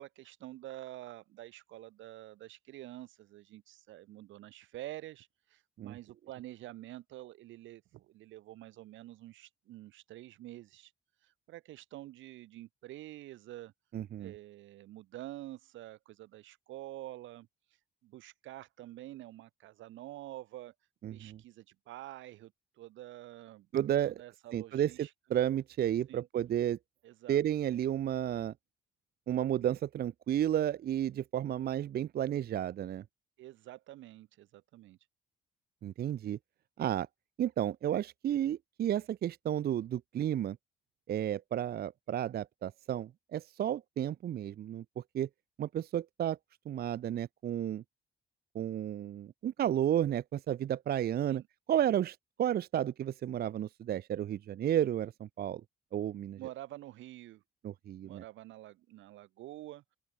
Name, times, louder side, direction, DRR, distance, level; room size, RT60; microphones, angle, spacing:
voice 1, 0.0-10.9 11.2-13.7 14.2-17.5 18.0-20.7 21.1-22.5 22.8-23.7 24.0-25.1 26.1-26.3 27.0-27.4 33.4-35.0 51.3-51.5 56.4-57.4 58.0-59.8, right 15 dB, 70° right, 0.9 m, -48 dB
voice 2, 13.9-14.3 21.0-21.4 23.7-24.1 24.5-26.8 27.3-28.5 29.3-33.0 35.8-36.4 36.8-37.1 37.4-40.6 41.1-45.3 45.6-46.4 46.7-47.8 48.5-51.4 51.7-55.6 55.9-56.4 57.6-58.2, right 11 dB, 50° right, 0.5 m, -32 dB
open air
supercardioid pair, 60°, 20 cm